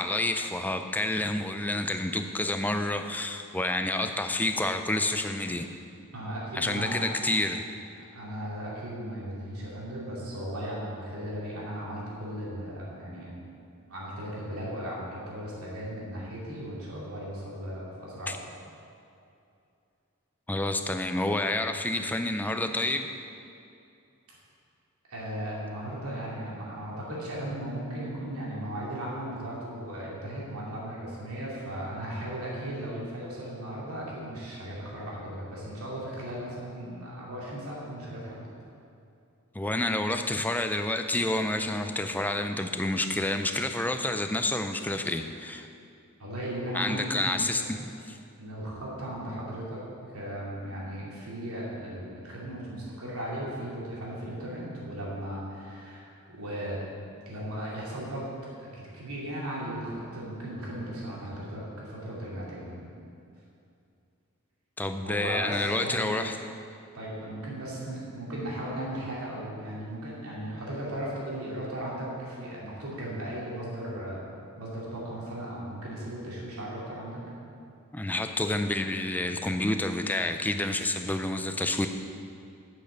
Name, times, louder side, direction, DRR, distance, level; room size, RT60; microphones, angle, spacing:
voice 1, 0.0-5.7 6.5-7.6 18.3-18.4 20.5-23.1 39.5-45.7 46.7-48.2 64.8-66.4 77.9-81.9, left 2 dB, 10° left, 7 dB, 0.4 m, -29 dB
voice 2, 6.1-7.2 8.1-13.3 13.9-18.4 25.1-38.5 46.2-47.7 48.4-49.8 50.1-56.9 57.3-62.9 65.0-66.1 66.9-74.2 74.6-77.2, right 1 dB, 90° right, -5 dB, 2.7 m, -36 dB
8.5 x 6.5 x 6.8 m, 2.6 s
head